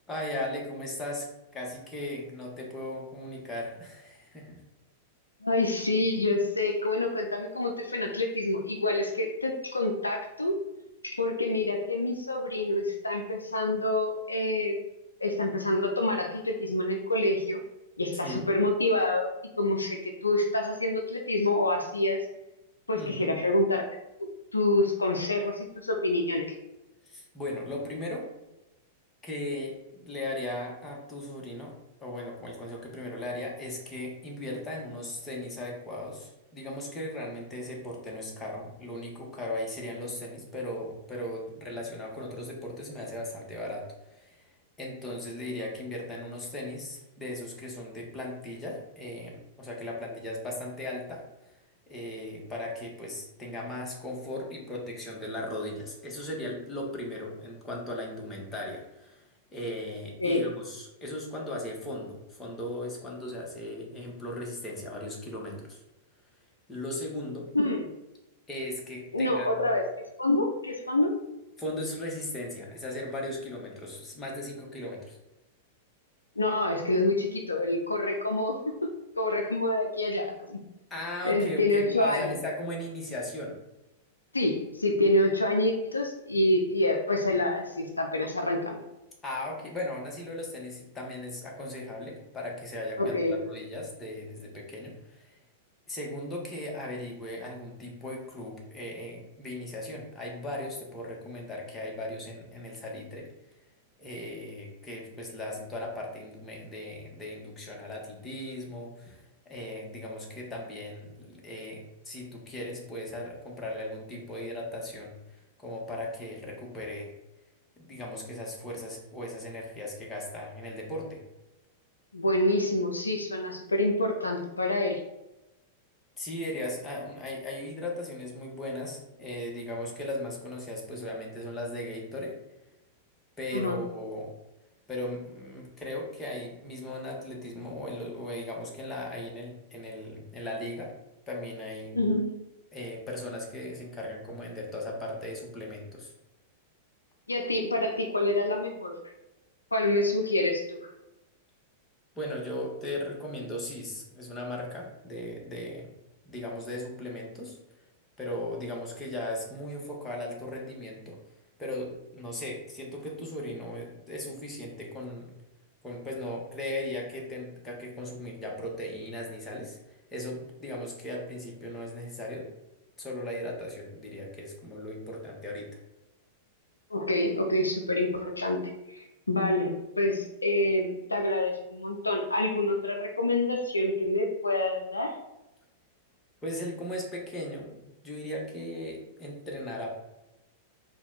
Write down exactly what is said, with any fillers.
Ay, Ale, ¿cómo estás? Casi que no te puedo comunicar. Ay, sí, yo sé. Bueno, cuéntame cómo te fue en atletismo. Igual es que te contacto porque mira que mi sobrino está empezando, eh, está empezando a tomar atletismo en el colegio y está súper Sí. motivado. Y como sé que tú estás haciendo atletismo o hacías, pues quisiera Ujú. preguntarte tu- tus consejos y tus opiniones. Bueno, lo primero que le daría a tu sobrino, o bueno, como el consejo que primero le daría, es que invierta en unos tenis adecuados. Digamos que realmente ese deporte no es caro, lo único caro ahí serían los tenis, pero, pero relacionado con otros deportes se me hace bastante barato. Entonces le diría que invierta en unos tenis de esos que son de plantilla, eh, o sea que la plantilla es bastante alta, eh, para que pues tenga más confort y protección de las rodillas. Eso sería lo primero en cuanto a la indumentaria. Eh, y Eh, digamos, eso es cuando hace fondo. Fondo es cuando se hace, ejemplo, resistencia, varios kilómetros. Lo segundo hmm, es que no, tenga. otra vez, ¿qué es fondo? ¿Qué es fondo? Fondo es resistencia, es hacer varios kilómetros, más de cinco kilómetros. No, no, es que es muy chiquito. Él corre como, corre como de aquí a allá. Ah, ok, Él ok. tiene ocho Ah, o sea, él años. está como en iniciación. Sí, sí, tiene ocho añitos y, y, eh, pues él ah, sí está apenas arrancando. Ah, ok. Bueno, aún así lo de los tenis también es aconsejable para que se vaya Ok, cuidando las rodillas de- desde pequeño. Segundo, que averigüe algún tipo de club eh, de iniciación. Hay varios, te puedo recomendar que hay varios en, en el Salitre, eh, que pues la hacen toda la parte de, indume- de- de inducción al atletismo. Eh, digamos que también, eh, si tú quieres, puedes a- comprarle algún tipo de hidratación como para que él recupere, digamos que esas fuerzas o esas energías que gasta en el deporte. buenísimo, sí, suena súper importante para él. Sí, dirías, ah, hay, hay hidrataciones muy buenas, eh, digamos que las más conocidas pues obviamente son las de Gatorade, Ajá. pero, pero mm, creo que hay mismo en atletismo o, en lo- o digamos que en la, ahí en el, en el, en la liga también hay Ujú. eh, personas que se encargan como de vender toda esa parte de suplementos. ¿Y a ti, para ti, cuál era la mejor? ¿Cuál me sugieres tú? Bueno, yo te recomiendo S I S, es una marca de, de, digamos, de suplementos, pero digamos que ya es muy enfocada al alto rendimiento. Pero no sé, siento que tu sobrino es, es suficiente con, con, pues no creería que tenga que consumir ya proteínas ni sales. Eso, digamos que al principio no es necesario, solo la hidratación diría que es como lo importante ahorita. Ok, ok, súper importante. Vale, pues eh, te agradezco un montón. ¿Alguna otra recomendación que me puedas dar? Pues él como es pequeño, yo diría que entrenara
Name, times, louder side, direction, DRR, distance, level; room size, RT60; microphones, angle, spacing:
voice 1, 0.1-4.6 18.2-18.4 22.9-23.3 27.0-28.3 29.2-31.7 32.0-44.5 44.8-51.2 51.9-65.8 66.7-67.5 68.5-69.7 71.6-75.2 80.9-83.5 89.2-95.4 95.9-103.3 104.0-117.1 117.8-121.2 126.2-132.4 133.4-134.3 134.9-140.9 141.3-142.0 142.7-146.1 152.2-155.9 156.2-157.6 158.2-161.2 161.6-165.3 165.8-172.5 173.0-175.8 186.4-189.9, left 1 dB, 15° left, -2 dB, 1.2 m, -37 dB
voice 2, 5.4-10.6 11.0-14.8 15.2-17.6 18.0-22.3 22.9-23.8 24.5-26.5 60.2-60.5 67.5-67.8 69.1-69.8 70.2-71.1 76.4-80.6 81.2-82.3 84.3-88.8 93.0-93.4 122.1-125.0 133.5-133.8 141.9-142.3 147.3-149.1 149.7-150.8 176.9-178.6 178.9-185.2, left 2 dB, 85° left, 3 dB, 0.4 m, -27 dB
4.2 x 2.3 x 3.8 m, 0.95 s
figure-of-eight pair, 95°, 0 cm